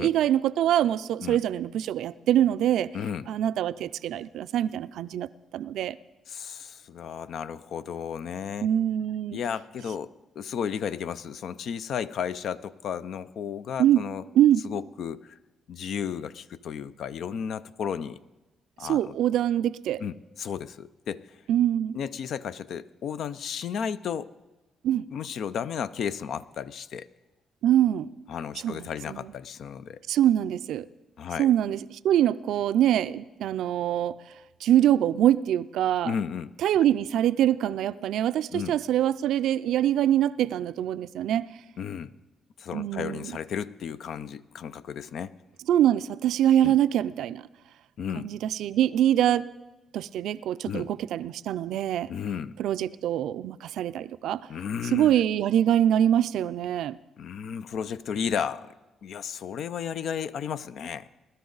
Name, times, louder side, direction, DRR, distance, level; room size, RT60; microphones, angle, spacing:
voice 1, 0.0-2.9 3.3-6.0 8.6-9.4 13.8-14.0 14.4-14.6 18.8-20.0 21.5-22.0 24.8-25.1 27.6-28.1 28.6-29.2 30.1-30.9 31.4-34.2 34.6-36.1 36.6-41.5 42.7-43.3 45.7-47.5 48.2-49.5 49.9-52.1 52.6-54.4 54.9-57.0, right 11 dB, 80° right, 15 dB, 0.4 m, -24 dB
voice 2, 2.9-3.3 6.3-8.7 9.3-14.2 14.6-15.4 15.7-18.2 18.8-19.2 20.0-21.4 21.9-24.3 25.1-27.1 28.3-30.0 31.2-31.5 36.0-36.5 38.5-38.7 41.8-42.2 42.6-45.3 46.6-46.8 48.0-48.3 50.7-50.9 52.1-52.5 54.5-55.2 57.2-58.7 59.0-61.1, left 7 dB, 65° left, 15 dB, 0.5 m, -33 dB
21.5 x 12.5 x 4.0 m, 1.1 s
cardioid pair, 90°, 0 cm